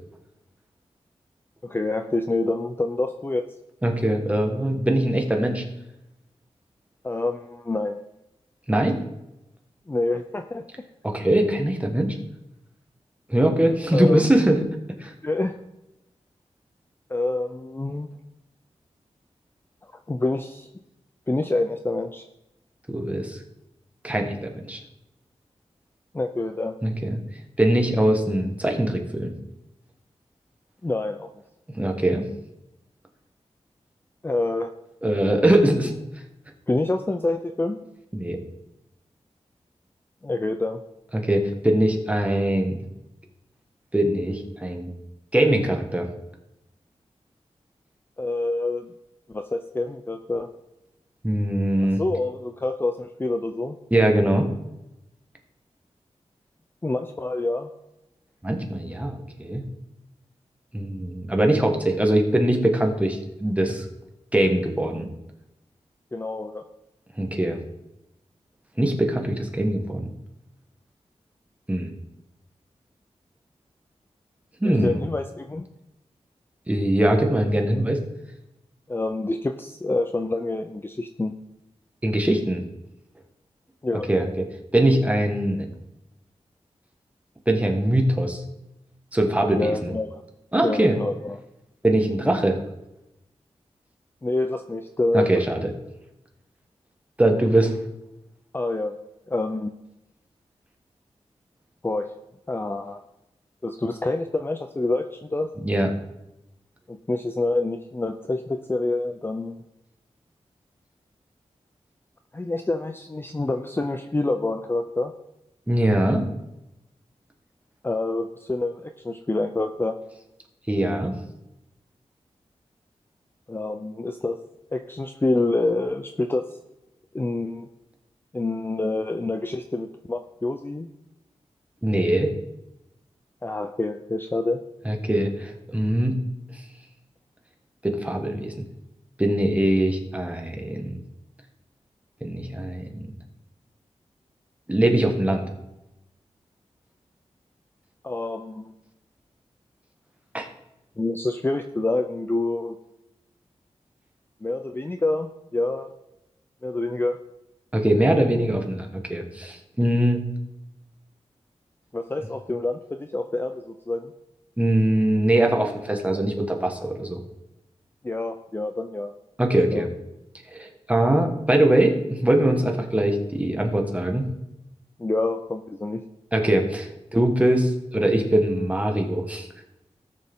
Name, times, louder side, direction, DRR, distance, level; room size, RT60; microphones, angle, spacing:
voice 1, 1.6-3.4 7.0-8.0 9.9-10.6 13.9-14.3 15.2-15.6 17.1-18.1 19.8-20.7 21.3-22.2 26.1-26.8 30.8-31.3 34.2-34.7 36.7-37.8 40.2-40.8 48.2-48.9 49.3-50.5 52.0-53.8 56.8-57.7 66.1-66.6 74.6-75.7 78.9-81.3 83.8-84.1 89.5-90.2 90.6-91.4 94.2-95.6 98.5-98.9 99.3-99.7 101.8-102.1 102.5-103.0 103.6-105.5 106.9-109.6 112.3-115.1 117.8-119.9 123.5-124.4 124.7-126.4 127.1-127.7 128.3-130.9 133.4-134.6 148.0-148.7 151.0-152.8 154.4-155.9 156.6-157.2 161.9-164.1 168.0-169.1 169.7-169.8 175.0-176.0, left 2 dB, 20° left, 6 dB, 0.5 m, -27 dB
voice 2, 3.8-5.6 8.7-9.0 11.0-12.2 13.3-14.6 15.0-15.1 22.9-23.4 24.0-24.8 26.8-27.1 27.6-29.3 31.7-32.2 35.0-35.9 38.1-38.4 41.1-42.8 43.9-44.9 45.3-46.1 51.2-52.0 53.9-54.5 58.4-59.6 60.7-63.8 64.3-65.1 67.2-67.6 68.8-70.1 71.7-71.9 74.6-75.0 76.7-78.0 82.0-82.6 84.1-84.4 84.7-85.6 87.5-88.4 89.1-89.9 90.5-91.0 91.8-92.6 95.1-95.7 97.2-97.7 105.6-105.9 115.7-116.3 120.7-121.1 131.8-132.3 134.8-136.2 137.8-138.6 139.2-141.0 142.2-143.1 144.7-145.4 150.3-150.5 157.7-160.2 164.6-167.2 169.4-169.9 170.5-174.3 176.3-179.5, right 1 dB, 10° right, 2 dB, 1.6 m, -22 dB
18.0 x 6.5 x 3.7 m, 0.91 s
wide cardioid pair, 110°, 11 cm